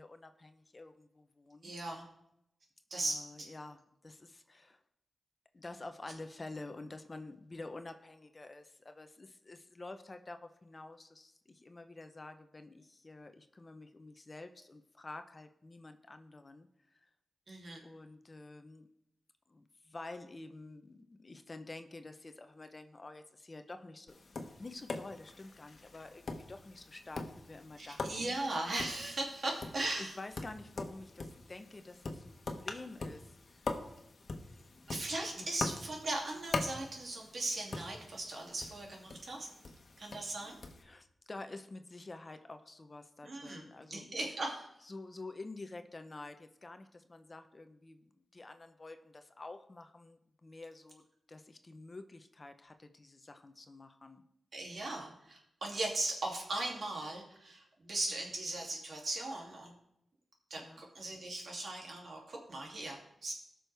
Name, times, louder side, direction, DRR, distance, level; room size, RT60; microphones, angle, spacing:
voice 1, 0.0-1.7 3.0-4.8 5.5-16.7 17.8-18.9 19.5-28.4 30.0-33.5 34.5-35.0 35.4-35.5 40.8-44.1 44.9-54.2 60.6-60.8, left 2 dB, 35° left, 8 dB, 0.8 m, -49 dB
voice 2, 1.6-2.1 2.9-3.2 17.5-17.8 27.8-30.2 34.9-39.5 40.0-40.6 43.2-43.6 43.9-44.7 54.5-59.7 60.5-63.4, right 2 dB, 60° right, 0 dB, 2.6 m, -38 dB
Tap, 24.1-40.8, left 3 dB, 60° left, 1.2 m, -43 dB
18.5 x 6.3 x 3.4 m, 0.78 s
cardioid pair, 75°, 0 cm